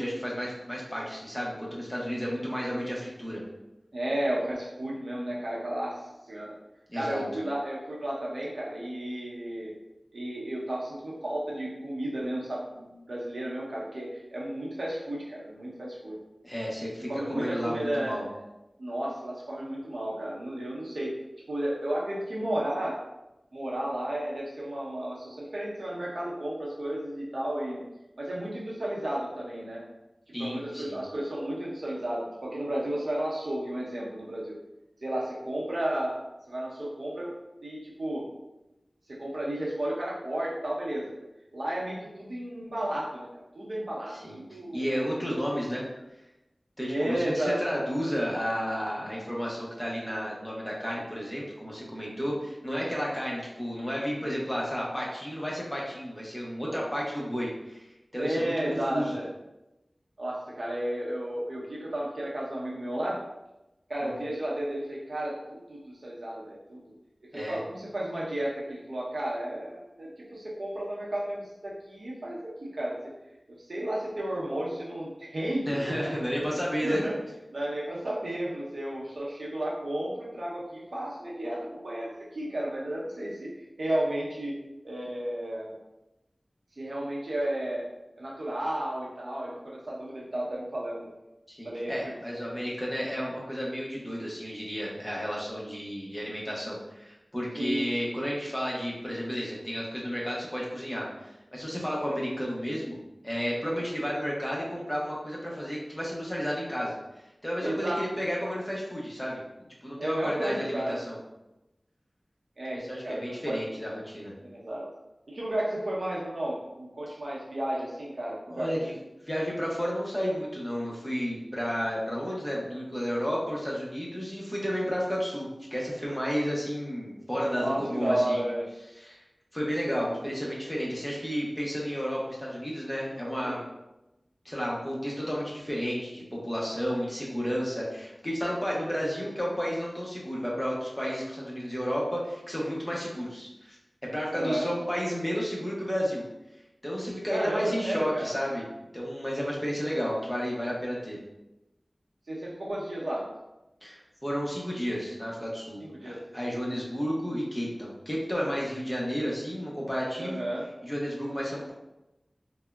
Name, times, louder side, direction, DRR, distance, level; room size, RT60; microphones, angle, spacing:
voice 1, 0.0-3.4 6.9-7.2 16.4-18.2 30.3-31.0 44.2-45.8 46.8-57.9 58.1-59.2 67.3-67.6 75.7-77.0 91.5-103.0 103.2-107.0 107.4-109.4 109.8-111.2 112.7-114.3 118.5-118.9 119.2-128.4 129.0-129.2 129.5-133.6 134.4-143.8 144.1-146.2 146.8-148.6 148.9-151.2 153.8-155.8 156.3-160.4 160.8-161.7, equal, 15° left, -5 dB, 0.8 m, -32 dB
voice 2, 3.9-6.5 6.9-9.7 10.1-16.2 17.1-18.2 18.8-21.2 21.5-23.0 23.5-27.8 28.2-29.8 30.4-34.6 35.0-36.2 36.5-37.3 37.6-38.2 39.1-41.1 41.5-43.3 43.5-45.4 46.9-47.6 58.2-59.3 60.2-63.2 63.9-66.8 67.3-73.0 73.7-76.1 76.8-77.2 77.5-84.6 84.8-85.8 86.8-87.9 88.2-91.1 91.6-92.1 97.6-97.9 107.6-108.0 110.0-111.0 112.6-112.8 113.0-113.6 114.4-114.9 115.3-118.9 127.6-128.7 133.4-133.6 144.3-144.7 147.3-148.3 152.3-153.3 155.8-156.2 160.2-160.7, right 1 dB, 80° right, -5 dB, 0.6 m, -33 dB
3.5 x 2.0 x 2.3 m, 0.95 s
wide cardioid pair, 65°, 0 cm